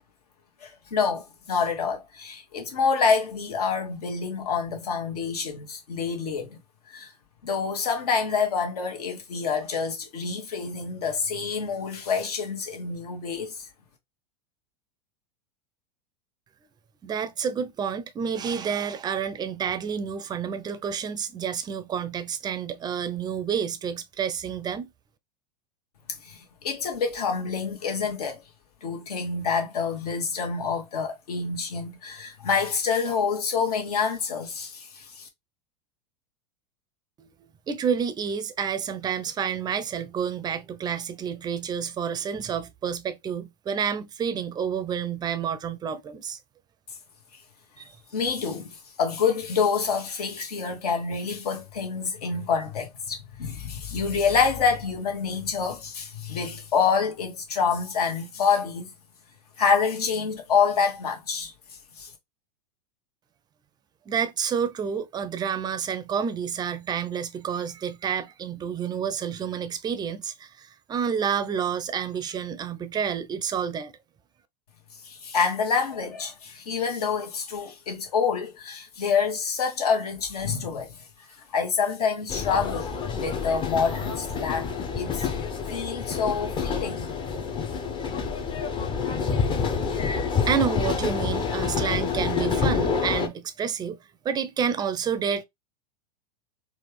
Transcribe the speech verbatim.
No, not at all. It's more like we are building on the foundations they laid. Though sometimes I wonder if we are just rephrasing the same old questions in new ways. That's a good point. Maybe there aren't entirely new fundamental questions, just new context and uh, new ways to expressing them. It's a bit humbling, isn't it, to think that the wisdom of the ancient might still hold so many answers. It really is. I sometimes find myself going back to classic literatures for a sense of perspective when I am feeling overwhelmed by modern problems. Me too. A good dose of Shakespeare can really put things in context. You realize that human nature, with all its charms and follies, hasn't changed all that much. That's so true. Uh, dramas and comedies are timeless because they tap into universal human experience. Uh, love, loss, ambition, uh, betrayal, it's all there. And the language, even though it's too it's old, there's such a richness to it. I sometimes struggle with the modern slang. It feels so fleeting. I know what you mean. Uh, slang can be fun and expressive, but it can also get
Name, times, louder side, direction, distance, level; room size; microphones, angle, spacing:
voice 1, 0.6-6.5 6.9-7.1 7.4-13.5 26.2-26.4 26.6-28.4 28.8-35.3 48.1-58.9 59.6-61.5 62.0-62.1 75.0-80.9 81.5-84.7 84.9-85.3 85.7-87.1, left 6 dB, 70° left, 1.4 m, -27 dB
voice 2, 17.0-24.9 37.2-37.3 37.7-46.4 47.8-47.9 64.1-73.9 90.5-94.0 94.2-95.4, right 7 dB, 20° right, 0.5 m, -29 dB
sound 1, 82.3-93.3, left 5 dB, 25° left, 0.7 m, -28 dB
4.2 x 2.4 x 3.2 m
figure-of-eight pair, 95°, 21 cm